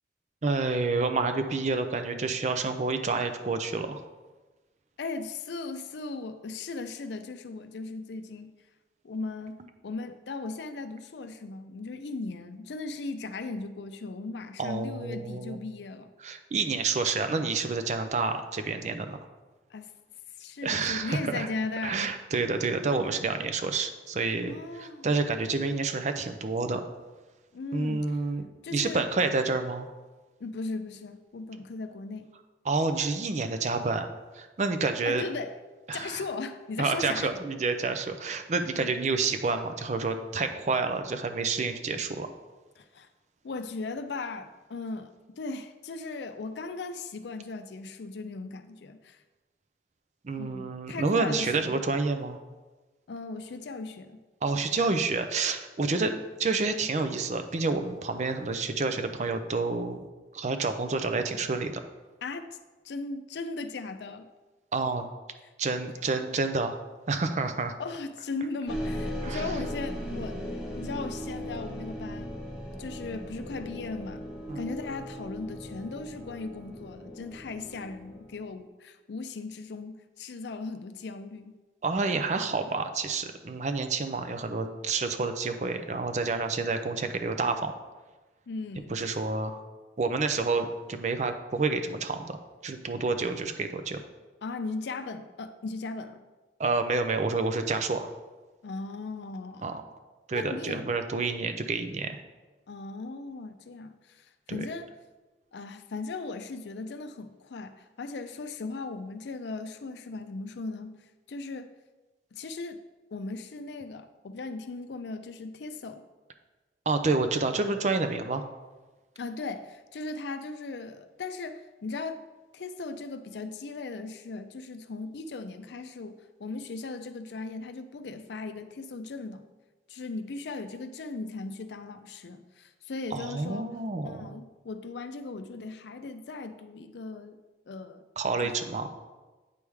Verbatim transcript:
哎呦，马上就毕业了，感觉这学校生活一转眼就过去了。哎，是是我是的，是的，就是我，就是最近我们我们，但我现在在读硕士嘛，我们就是一年，真的是一眨眼就过去了，我们马上六月底就哦，毕业了。一年硕士啊？那你是不是在加拿大这边念的呢？啊，是的，是的，你也是在加拿大。对的，对的，但我们是两年硕士，所以，哦，但是感觉这边一年硕士还挺多的。嗯，嗯，你是本科就是也在这儿吗？嗯不是不是，我本科在国内。哦，你是一年的加本，那你感啊，对觉对，加硕，你在啊，说啥？加设一节加设，那你感觉你有习惯吗？就或者说太快了，就还没适应就结束了。我觉得吧，嗯，对，就是我刚刚习惯就要结束，就那种感觉。嗯，嗯，能问你太快了，学的什么是。专业吗？嗯，我学教育学的。哦，学教育学，我觉得教育学也挺有意思的，并且我们旁边很多学教育学的朋友都好像找工作找的也挺顺利的。啊，真真的假的？哦，真真真的，哦，真的吗？你知道我现在我，你知道我现在我们那个班，就是不是快毕业了嘛？感觉大家讨论的全都是关于工作的，真的太吓人了，给我无形之中制造了很多焦虑。啊，也还好吧，其实，嗯，还年轻嘛，有很多试错的机会，然后再加上现在工钱给的又大方，也不嗯，是说我们那时候就没法不会给这么长的，就是读多久就是给多久。啊，你是加本，呃，你是加本啊？呃，没有没有，我说我是加硕哦，啊，对的，就不那你，是读一年就给一年，哦，这样，反正，对。啊，反正我是觉得真的很快，而且说实话，我们这个硕士吧，怎么说呢？就是其实我们是那个，我不知道你听过没有，就是 T E S O。哦，对，我知道，这不是专业的名吗？啊，对，就是它，就是，但是你知道 T E S O 这个比较鸡肋的是，就是从一九年开始，我们学校的这个专业它就不给发一个 T E S O 证的，就是你必须要有这个证，你才能去当老师。所以也就是说，哦嗯，我读完这个，我就得还得再读一个呃，叫，，college 吗？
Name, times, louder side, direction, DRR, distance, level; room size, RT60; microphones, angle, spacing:
voice 1, 0.4-4.0 14.6-15.6 16.2-19.3 20.6-21.5 21.8-26.8 27.7-29.9 32.7-34.1 34.3-35.2 35.9-36.2 36.8-42.3 50.2-52.4 54.4-56.1 56.4-60.0 60.3-61.8 64.7-65.1 65.6-66.8 67.1-67.8 69.2-69.5 74.5-74.6 81.8-87.7 88.9-89.6 90.0-92.3 92.6-94.0 96.6-98.1 99.6-99.8 100.3-102.2 104.5-104.7 116.9-118.4 133.1-134.4 138.2-138.9, right 3 dB, 40° right, 7 dB, 0.4 m, -29 dB
voice 2, 5.0-8.5 9.0-9.6 9.8-16.1 19.7-19.9 20.4-22.1 24.4-25.1 27.5-28.2 28.6-29.1 30.4-32.3 35.0-35.5 35.9-37.3 38.8-38.9 42.8-43.1 43.4-49.2 50.4-51.7 53.1-54.2 62.2-62.5 62.8-64.3 65.4-65.5 67.8-70.4 70.8-72.4 72.8-74.2 74.6-81.6 88.5-89.0 94.4-96.2 98.6-99.7 100.3-100.9 102.7-104.9 105.5-111.0 111.3-111.7 112.3-112.8 113.1-116.0 119.2-122.2 122.5-129.5 129.9-133.8 134.0-137.4 137.7-138.0 138.4-138.5, left 3 dB, 75° left, 10 dB, 0.5 m, -37 dB
sound 1, 68.7-78.4, equal, 5° right, 0.9 m, -37 dB
8.4 x 3.4 x 4.7 m, 1.2 s
head